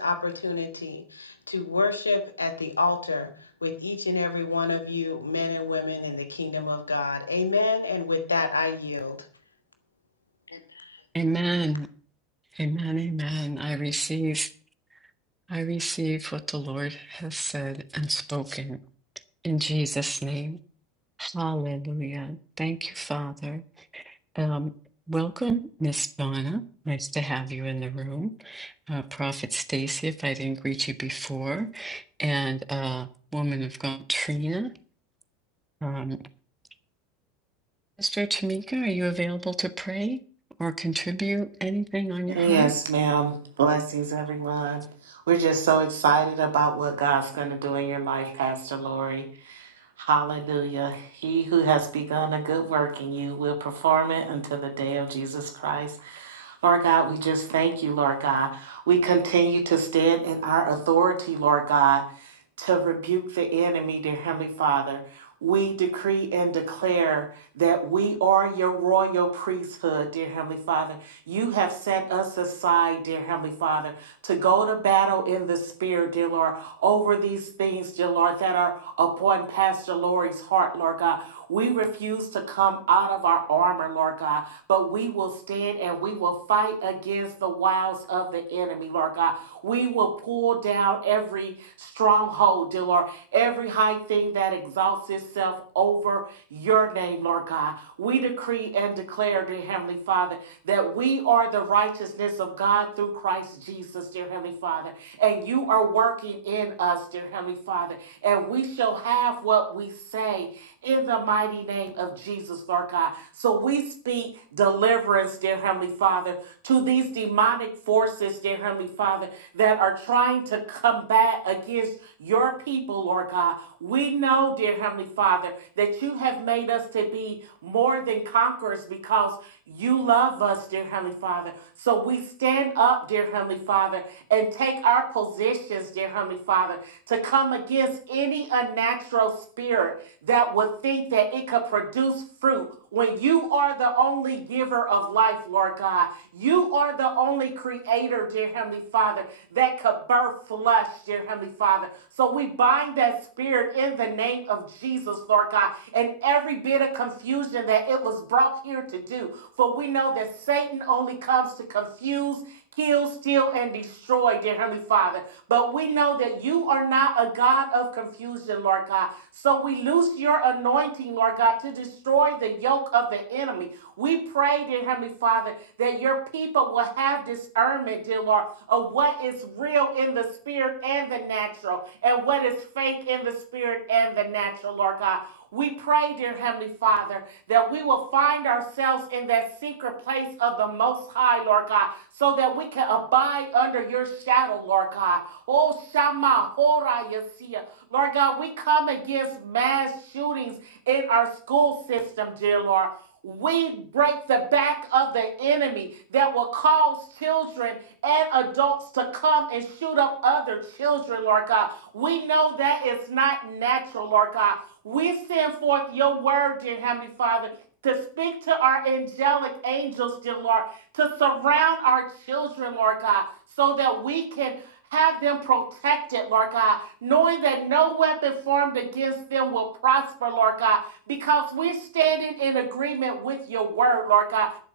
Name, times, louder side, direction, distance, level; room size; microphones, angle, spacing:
voice 1, 0.0-9.3 10.5-11.0, left 3 dB, 80° left, 1.2 m, -27 dB
voice 2, 11.1-11.9 12.6-14.5 15.5-18.8 19.4-20.6 21.2-23.6 23.9-24.7 25.1-34.7 35.8-36.2 38.0-40.2 40.6-42.7, right 2 dB, 10° right, 1.0 m, -29 dB
voice 3, 42.3-49.7 50.0-62.3 62.6-67.3 67.5-96.2 96.5-116.4 116.6-121.9 122.2-123.5 123.8-127.4 127.6-131.5 131.8-140.0 140.2-151.9 152.2-162.4 162.8-165.2 165.5-169.1 169.4-185.2 185.5-191.9 192.2-197.6 197.9-202.9 203.2-211.7 211.9-214.6 214.8-217.5 217.8-220.6 220.9-223.2 223.6-224.5 224.9-230.8 231.1-234.5, right 6 dB, 65° right, 2.3 m, -24 dB
11.5 x 7.1 x 7.3 m
figure-of-eight pair, 80°, 0 cm